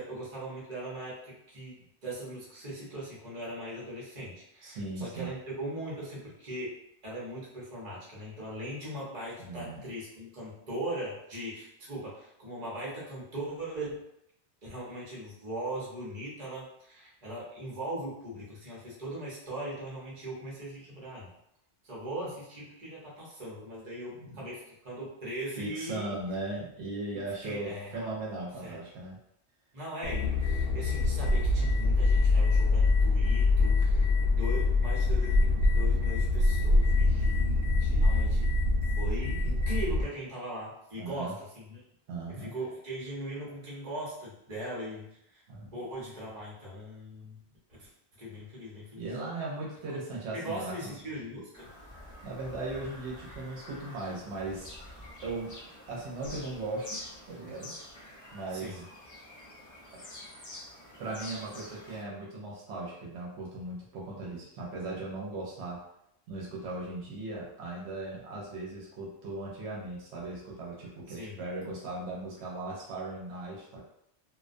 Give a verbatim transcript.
Eu gostava muito dela na época que dessas músicas que você citou, assim, quando eu era mais adolescente. Sim, Só que ela sim. me pegou muito, assim, porque ela é muito performática, né? Então, além de uma baita da Hum. atriz como cantora, de. Desculpa, como uma baita cantora, realmente voz bonita, ela, ela envolve o público, assim, ela fez toda uma história, então realmente eu comecei a assistir por ah, só vou assistir porque já tá passando, mas daí eu acabei ficando preso e Fixando, né? E fiquei, achou é, fenomenal a sério. fanática, né? Não, é, e assim, de saber que tinha muita gente, né? Um show gratuito, dois, mais de dois milhões de pessoas, e realmente foi incrível pra quem tava lá e gosta, Aham, assim, né? Eu aham, fico, fiquei genuíno com quem gosta dela e aham. pôde pra lá, então eu fiquei bem feliz, bem E feliz. lá é muito interessante, Você assim, gosta desse a, estilo de música? na verdade, hoje em dia, tipo, eu não escuto mais, mas eu, assim, não que eu não gosto, tá ligado? Sim. Mas pra mim é uma coisa que é muito nostálgica, então eu curto muito por conta disso. Então, apesar de eu não gostar, não escutar hoje em dia, ainda às vezes eu escuto antigamente, sabe? Eu escutava tipo Katy Sim. Perry, eu gostava da música Last Fahrenheit, tá?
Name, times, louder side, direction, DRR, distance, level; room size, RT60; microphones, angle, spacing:
voice 1, 0.0-6.8 7.0-14.0 14.6-21.3 21.8-26.2 27.1-28.1 28.6-28.8 29.7-34.1 34.3-38.5 39.0-41.8 42.4-45.4 45.7-47.4 47.8-47.9 48.2-49.1 50.3-51.7 58.5-58.8 71.2-71.4, right 1 dB, 45° right, -6 dB, 0.9 m, -40 dB
voice 2, 4.6-5.3 9.4-9.8 24.2-24.4 25.6-29.2 38.1-38.2 40.9-41.3 42.1-42.5 45.5-45.8 49.0-50.9 51.9-54.7 55.2-55.6 55.9-57.0 57.3-57.7 58.3-58.8 61.0-65.8 66.3-73.8, right 2 dB, 80° right, -4 dB, 0.9 m, -38 dB
sound 1, 30.0-40.0, left 2 dB, 70° left, 0.8 m, -25 dB
Bird vocalization bird call bird song, 51.5-62.0, left 1 dB, 25° left, 0.5 m, -47 dB
2.2 x 2.2 x 2.5 m, 0.78 s
omnidirectional pair, 1.1 m